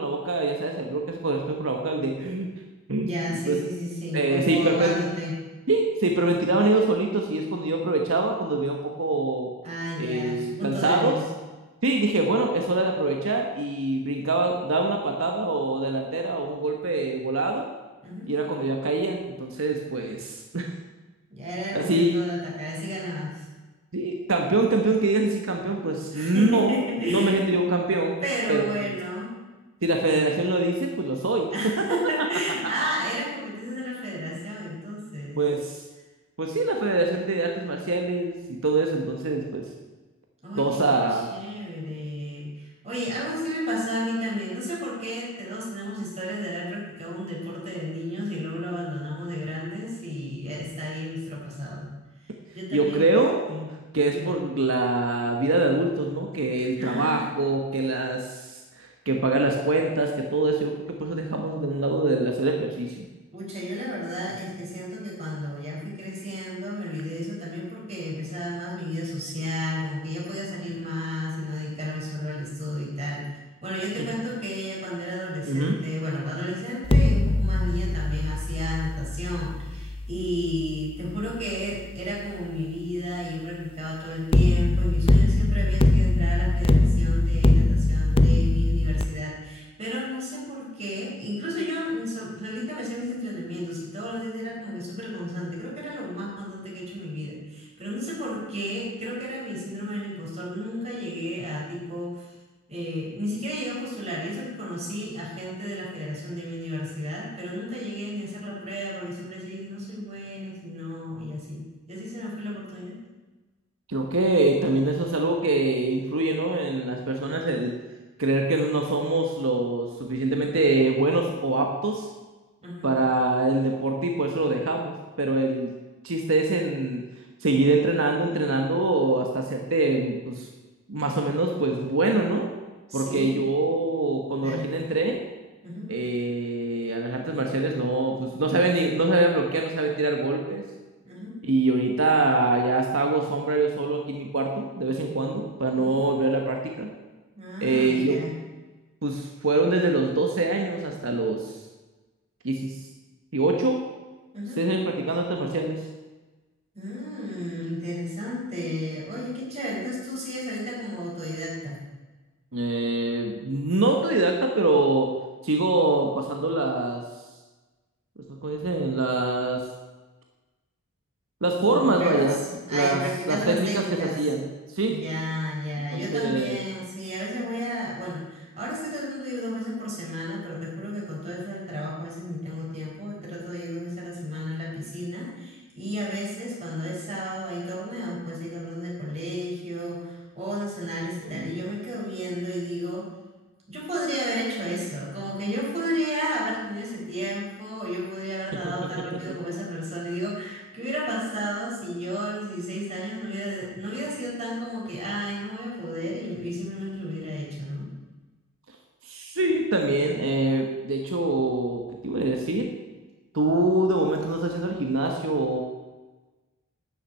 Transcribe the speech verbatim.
Provoca, ya sabes, el bloque es por esto provoca el de Ya, sí, pues, sí, sí, sí, eh, se como hiperven aguante. sí, se hiperventilaban ellos solitos, y es cuando yo aprovechaba, cuando me veía un poco, Ah, eh, ya, punto débil. cansados. Sí, dije: "Bueno, es hora de aprovechar", y brincaba, daba una patada, o delantera, o un golpe volado, y Ujú. era cuando ya caía. Entonces, pues, Ya era el momento así de atacar, así ganabas. Sí, campeón, campeón, que digas así campeón, pues no, no me genero un campeón, Pero pero bueno. si la federación lo dice, pues lo soy. Ah, eran competencias de la federación, entonces. Pues pues sí, la Federación de Artes Marciales y todo eso, entonces, pues, todos Oye, qué a chévere. Oye, algo así me pasó a mí también. No sé por qué todos tenemos historias de haber practicado un deporte de niños y luego lo abandonamos de grandes y está ahí en nuestro pasado. Yo Yo también, creo sí. que es Dime. por la vida de adultos, ¿no? Que el trabajo, que las que pagar las cuentas, que todo eso, yo creo que por eso dejamos de un lado el hacer ejercicio. Pucha, yo la verdad es que siento que cuando ya fui creciendo me olvidé de eso también porque empezaba más mi vida social, como que ya podía salir más y no dedicarme solo al estudio y tal. Bueno, yo te cuento que ella cuando era Ujú. adolescente, bueno, adolescente y un poco más niña también hacía natación y te juro que era como mi vida y yo practicaba todo el tiempo y mi sueño siempre había sido entrar a la Federación de Natación de mi universidad, pero no sé por qué, incluso yo so- solita me hacía mis entrenamientos y todos los días era como que súper constante, creo que era lo más constante que he hecho en mi vida, pero no sé por qué, creo que era mi síndrome del impostor, nunca llegué a tipo, eh, ni siquiera llegué a postular, y eso que conocí a gente de la federación de mi universidad, pero nunca llegué ni a hacer la prueba, porque siempre decía que no soy buena, y si no, y así, y así se me fue la oportunidad. Creo que también eso es algo que influye, ¿no? En las personas, el creer que no somos lo suficientemente buenos o aptos Ujú. para el deporte y por eso lo dejamos. Pero el chiste es en seguir entrenando, entrenando hasta hacerte, pues, más o menos, pues, bueno, ¿no? Porque Sí, yo cuando recién dale. entré Ujú. eh, a las artes marciales, no, pues, no sabía ni, no sabía bloquear, no sabía tirar golpes. Ujú. Y ahorita ya hasta hago sombra yo solo aquí en mi cuarto, de vez en cuando, para no Ujú. volver a la práctica. Ah, Eh, yo, mira. pues fueron desde los doce años hasta los dieciocho, Ujú. seis años practicando artes marciales. Mm, interesante. Oye, qué chévere. Entonces tú sigues ahorita como autodidacta. Eh, no autodidacta, pero sigo pasando las, pues, ¿cómo dicen? Las, las Como formas, vaya, pruebas. Ay, las, las practicando las técnicas que se técnicas. hacían, ¿sí? Ya, ya. Yo Entonces, también, sí, a veces voy a, bueno, ahora estoy tratando de ir dos veces por semana, pero te juro que con todo eso del trabajo a veces ni tengo tiempo. Trato de ir dos veces a la semana a la piscina y a veces cuando es sábado hay torneos, pues hay torneos de colegio o nacionales y tal. Y yo me quedo viendo y digo, yo podría haber hecho eso, como que yo podría haber tenido ese tiempo, o yo podría haber nadado tan rápido como esa persona. Y digo, ¿qué hubiera pasado si yo a los dieciséis años no hubiera, no hubiera sido tan como que, ay, no voy a poder y, y simplemente lo hubiera hecho, ¿no? sí, también, eh, de hecho, ¿qué te iba a decir? Tú de momento no estás haciendo el gimnasio.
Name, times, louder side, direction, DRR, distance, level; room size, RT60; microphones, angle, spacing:
voice 1, 0.0-2.5 2.9-3.1 3.5-3.6 4.1-5.0 5.7-9.5 10.0-11.2 11.8-17.7 18.3-20.7 21.7-22.3 23.9-26.7 27.1-28.1 28.5-28.7 29.8-31.7 35.4-35.8 36.4-39.7 40.5-41.3 52.7-53.4 53.9-63.1 75.4-75.8 113.9-117.7 118.2-122.1 122.8-125.7 126.0-127.0 127.4-130.5 130.9-132.5 132.9-135.2 135.9-140.6 141.4-146.9 147.6-148.2 149.0-151.6 152.4-152.8 153.3-153.8 154.6-155.8 162.5-165.1 165.4-167.0 168.3-169.6 171.4-172.4 172.7-174.5 174.7-175.0 175.9-176.6 191.2-191.5 198.6-198.7 209.0-212.7 213.3-215.6, right 2 dB, 75° right, 3 dB, 1.4 m, -24 dB
voice 2, 3.0-5.3 9.6-11.2 18.0-18.3 21.3-23.5 26.1-27.4 28.2-29.4 31.5-35.4 40.4-51.9 52.5-53.0 53.5-53.7 54.1-54.3 56.8-57.2 63.3-73.3 73.6-102.3 102.7-111.6 111.9-113.0 122.6-122.9 132.9-133.4 134.4-134.7 135.6-135.9 141.1-141.4 145.7-146.0 147.4-148.3 154.3-154.6 156.7-161.8 171.7-172.3 172.7-174.2 174.9-193.1 193.7-207.9, equal, 30° right, -3 dB, 4.8 m, -32 dB
sound 1, 76.8-81.9 84.3-89.0, left 2 dB, 25° left, 0.6 m, -22 dB
12.0 x 7.3 x 9.1 m, 1.2 s
head